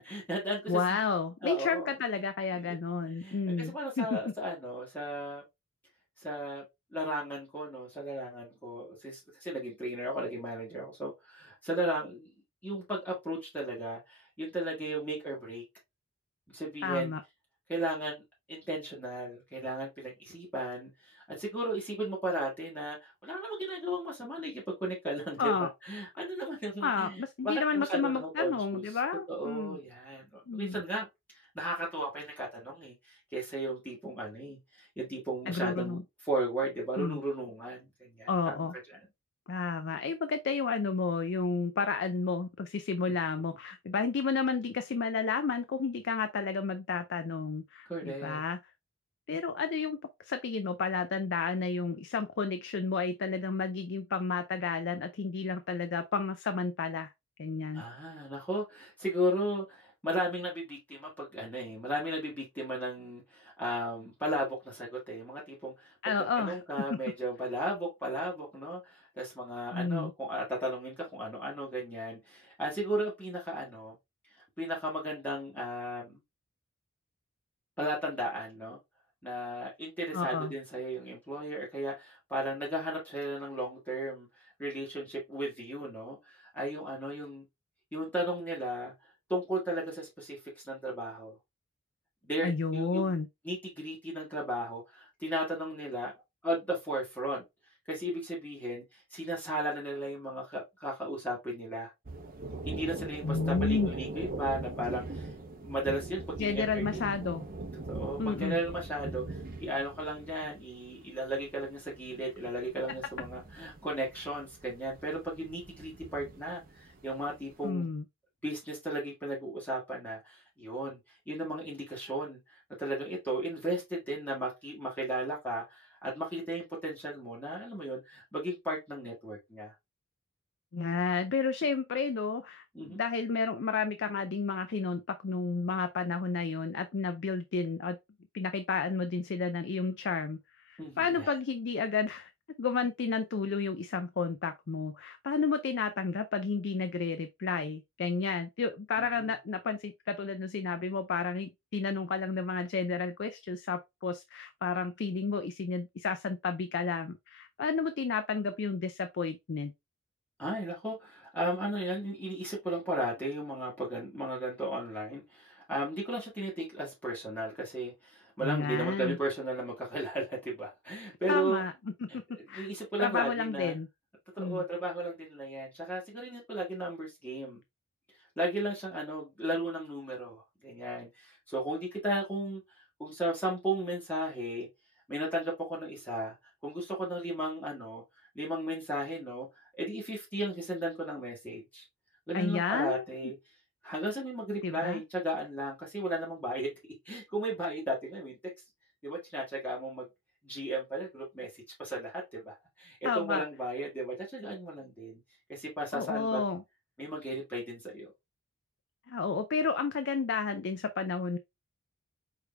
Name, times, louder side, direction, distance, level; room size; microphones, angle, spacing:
voice 1, 0.0-1.0 1.4-1.9 2.6-2.7 3.2-5.4 6.2-6.6 6.9-12.3 12.6-15.6 16.5-17.2 17.7-18.2 18.5-28.8 29.3-31.1 31.3-38.6 38.9-39.0 47.9-48.4 57.7-65.9 66.4-74.0 74.6-76.2 77.8-78.8 79.2-87.4 87.9-88.9 89.3-91.3 92.2-93.1 93.4-96.1 96.4-97.4 97.9-101.9 102.6-105.3 105.6-107.1 107.9-117.9 118.4-121.0 121.3-129.7 132.7-133.0 140.8-141.4 149.0-149.3 160.4-171.6 172.1-173.7 174.3-177.6 178.4-184.7 185.1-186.4 186.6-188.0 188.4-191.8 192.3-193.4 193.8-196.7 197.1-198.4 199.0-200.1 200.4-205.2 205.5-206.4 207.0-208.1, right 1 dB, 10° left, 1.6 m, -35 dB
voice 2, 0.7-4.2 16.8-17.2 25.4-25.7 26.8-29.8 30.5-30.8 35.5-36.0 37.0-37.2 38.3-38.7 39.5-48.6 49.3-57.1 57.4-57.8 66.0-66.6 66.9-67.0 69.7-70.1 80.1-80.5 92.4-93.3 103.2-103.9 106.4-107.4 108.2-108.6 117.6-118.0 130.7-138.0 138.3-140.4 140.6-142.3 142.6-159.7 168.4-169.2 171.3-171.7 172.0-172.2 172.5-172.7 173.0-173.9 174.4-174.6 192.3-193.0 194.6-195.0 203.0-203.4 205.9-206.6 209.1-211.4, left 5 dB, 55° left, 0.4 m, -31 dB
Thunder, 102.1-117.6, right 2 dB, 45° right, 0.7 m, -41 dB
4.9 x 4.9 x 2.2 m
head